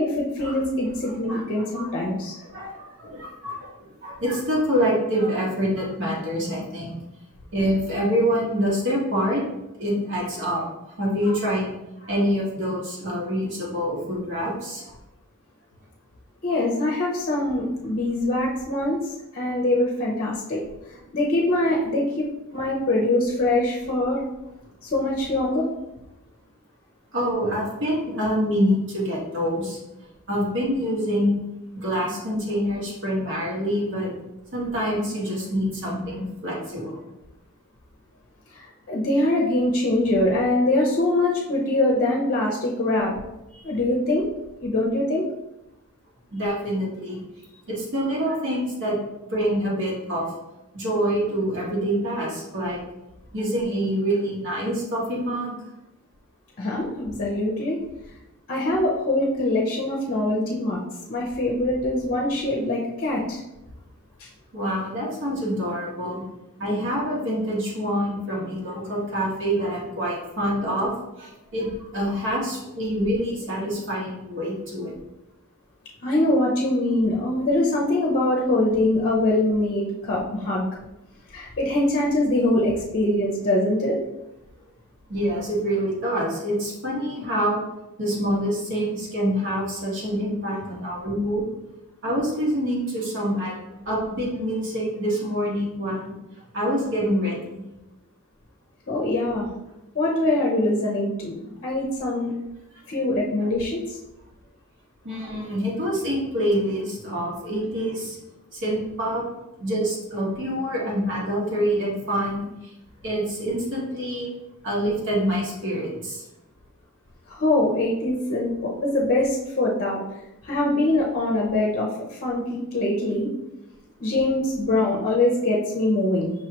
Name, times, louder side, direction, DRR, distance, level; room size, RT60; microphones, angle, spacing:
voice 1, 0.0-2.3 16.4-20.6 21.1-22.3 22.5-24.2 24.8-25.7 38.5-43.1 43.5-44.3 44.6-45.2 56.6-57.8 58.5-60.8 61.1-63.4 64.2-64.3 76.0-80.7 81.3-84.0 98.9-99.5 99.9-101.3 101.6-102.3 102.9-104.0 117.3-120.0 120.4-123.3 124.0-126.3, left 1 dB, 40° left, -2 dB, 0.7 m, -23 dB
voice 2, 2.4-3.7 4.0-6.9 7.5-9.4 9.8-10.6 11.0-11.7 12.0-14.9 27.1-29.8 30.3-31.3 31.7-34.1 34.5-37.0 46.3-47.2 47.7-49.0 49.3-50.3 50.7-52.8 53.3-55.6 64.5-66.2 66.6-70.9 71.2-74.9 85.1-87.6 88.0-91.4 92.0-93.5 93.8-96.1 96.5-97.6 105.0-108.2 108.5-109.2 109.6-112.7 113.0-114.3 114.6-116.2, equal, 55° right, -4 dB, 1.4 m, -26 dB
5.5 x 3.2 x 2.9 m, 0.93 s
head